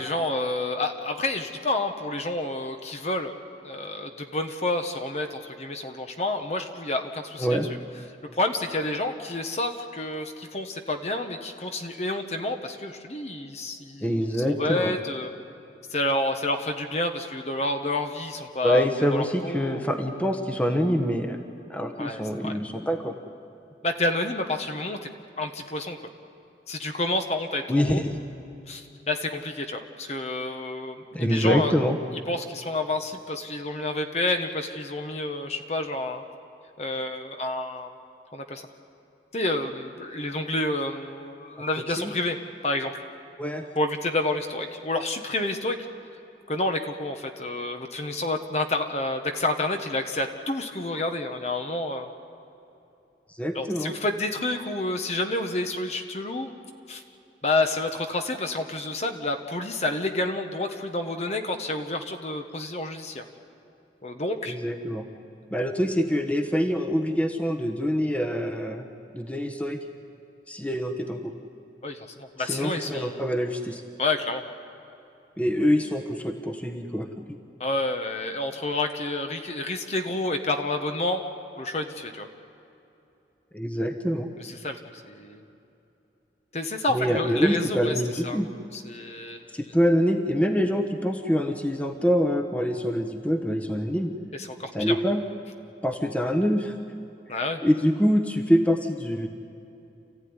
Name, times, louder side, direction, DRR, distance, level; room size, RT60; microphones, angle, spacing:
voice 1, 0.0-3.3 3.6-7.8 8.3-15.3 15.9-20.0 22.0-22.5 23.8-25.0 25.4-26.0 26.7-28.0 28.7-31.7 32.3-36.2 36.8-37.9 38.3-38.6 39.3-42.4 42.6-43.0 43.8-45.8 46.5-52.1 53.5-56.5 56.9-57.0 57.4-63.2 64.0-64.6 71.8-73.2 74.0-74.4 77.6-81.2 81.6-82.3 84.4-85.4 86.5-87.9 88.2-88.4 88.7-89.6 94.3-95.0 97.3-97.6, left 2 dB, 40° left, 5 dB, 1.3 m, -29 dB
voice 2, 7.4-7.7 14.0-14.9 18.6-21.4 21.7-23.1 27.7-28.0 31.1-32.0 42.0-42.1 43.4-43.7 53.4-53.9 64.5-65.1 65.5-68.9 69.1-69.8 70.5-71.3 72.4-73.8 75.4-77.1 83.5-84.3 86.9-88.5 89.5-94.1 94.7-95.2 95.8-96.7 97.6-99.3, equal, 10° left, 5 dB, 1.2 m, -25 dB
28.0 x 15.5 x 9.8 m, 2.8 s
head